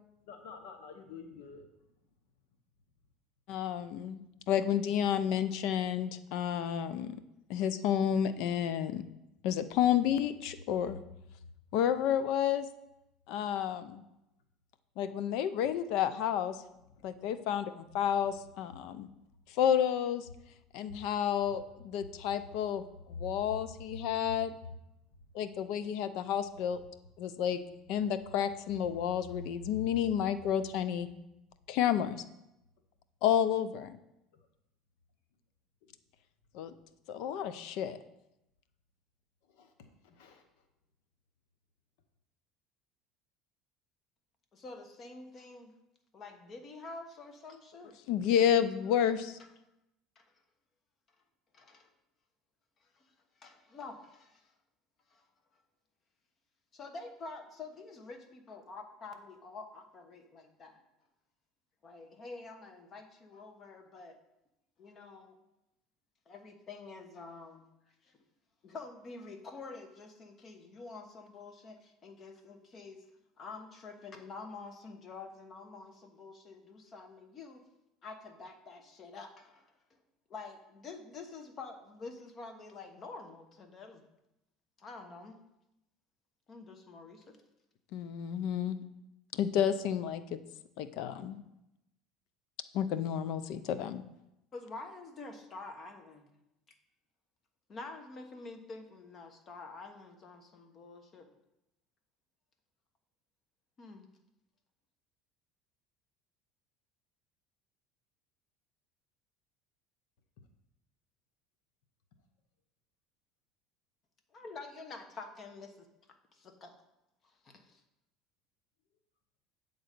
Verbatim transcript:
Not, not, not, not. You good, you good. Um, like when Dion mentioned um, his home in, was it Palm Beach or wherever it was? Um, like when they raided that house, like they found in files, um, photos, and how the type of walls he had, like the way he had the house built, was like in the cracks in the walls were these mini, micro, tiny cameras all over. So it's a lot of shit. So the same thing like Diddy House or some shit? Yeah, worse. No. So they pro- so these rich people are probably all operate like that. Like, hey, I'm gonna invite you over, but you know, everything is um gonna be recorded just in case you on some bullshit, and just in case I'm tripping and I'm on some drugs and I'm on some bullshit and do something to you, I could back that shit up. Like this, this is pro- this is probably like normal to them. I don't know. I'm do some more research. Mm-hmm. It does seem like it's like um like a normalcy to them. Cause why is there Star Island? Now it's making me think that Star Island's on some bullshit. Hmm. I know you're not talking, Missus Popsicle.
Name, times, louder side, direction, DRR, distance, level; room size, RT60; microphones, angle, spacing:
voice 1, 0.3-1.7 16.9-17.2 21.5-21.6 23.1-23.6 24.2-24.4 34.3-34.5 36.7-36.8 39.5-39.7 40.0-40.5, left 3 dB, 85° left, 6 dB, 0.9 m, -47 dB
voice 2, 3.5-7.2 7.5-9.0 9.4-11.0 11.7-12.7 13.3-14.0 15.0-16.6 17.0-19.1 19.5-20.3 20.7-24.6 25.3-26.8 27.2-27.6 27.9-31.1 31.7-32.2 33.2-34.0 36.5-36.7 37.1-38.0 48.1-49.4 87.9-88.8 89.3-90.4 90.8-91.4 92.7-94.0, left 9 dB, 65° left, 13 dB, 0.5 m, -31 dB
voice 3, 44.5-45.8 46.1-48.0 50.2-50.3 51.5-51.9 52.8-53.1 53.4-54.5 55.1-55.2 56.7-60.8 61.8-64.2 64.8-65.4 66.3-68.2 68.6-73.0 73.4-77.6 78.0-80.0 80.3-84.0 84.8-85.4 86.5-87.4 94.5-96.3 96.7-96.8 97.7-101.3 103.8-104.1 114.3-115.9 116.3-116.7 117.4-117.8, left 3 dB, 35° left, 6 dB, 1.1 m, -48 dB
8.8 x 4.0 x 6.6 m, 0.88 s
supercardioid pair, 125°, 0 cm